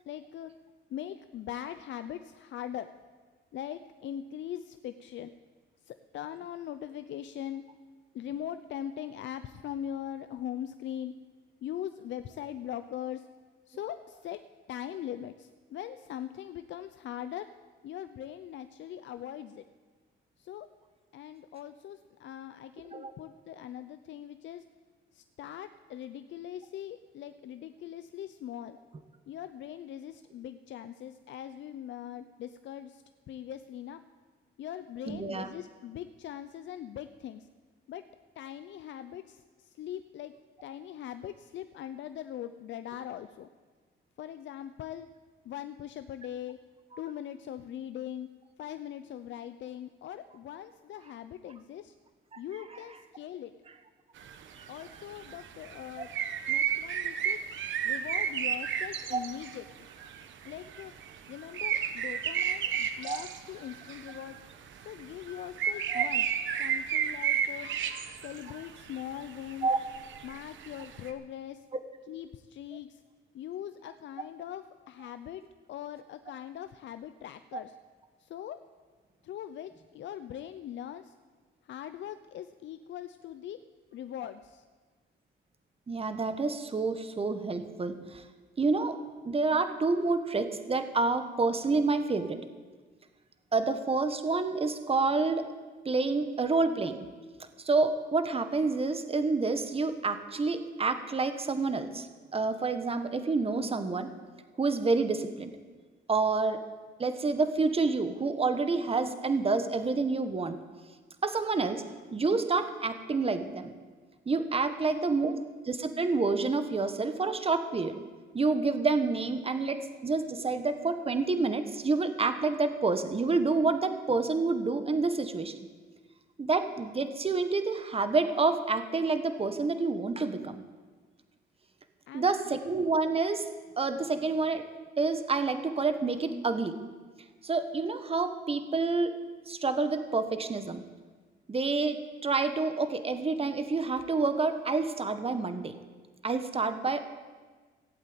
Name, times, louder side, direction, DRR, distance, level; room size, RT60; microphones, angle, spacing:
voice 1, 0.1-0.5 0.9-2.9 3.5-5.3 5.8-7.6 8.1-11.2 11.6-13.3 13.7-14.4 14.7-17.5 17.8-19.6 20.4-20.7 21.1-24.6 25.1-28.8 29.3-34.0 34.6-37.5 37.9-38.0 38.4-40.3 40.6-43.5 44.2-45.1 45.4-46.6 47.0-48.3 48.6-51.9 52.4-53.5 54.7-56.1 56.5-57.4 57.8-59.6 60.4-60.9 61.3-64.4 64.8-66.3 66.6-67.7 68.2-69.7 70.2-71.6 72.1-73.0 73.3-75.4 75.7-77.8 78.2-78.6 79.2-81.1 81.6-83.6 83.9-84.6 114.7-115.4 132.1-132.9, left 10 dB, 70° left, 11 dB, 0.6 m, -41 dB
voice 2, 35.1-35.5 46.9-47.0 52.3-52.4 54.6-54.7 56.8-56.9 59.1-59.2 63.0-63.2 65.9-66.1 69.6-69.8 85.9-88.2 88.6-89.0 89.2-92.4 93.5-95.4 95.8-97.0 97.6-104.1 104.6-105.5 106.1-106.6 107.0-110.6 111.2-111.8 112.1-113.7 114.3-118.0 118.3-125.7 126.4-130.6 132.1-133.4 133.8-134.7 135.0-136.7 137.4-139.1 139.5-140.8 141.5-145.7 146.2-147.1, right 3 dB, 30° right, 9 dB, 1.4 m, -28 dB
sound 1, 54.2-54.4 55.2-59.6 60.0-64.4 64.8-64.9 65.3-69.0 69.5-71.1, right 8 dB, 70° right, 1.2 m, -32 dB
16.0 x 8.5 x 8.8 m, 1.4 s
cardioid pair, 90°, 20 cm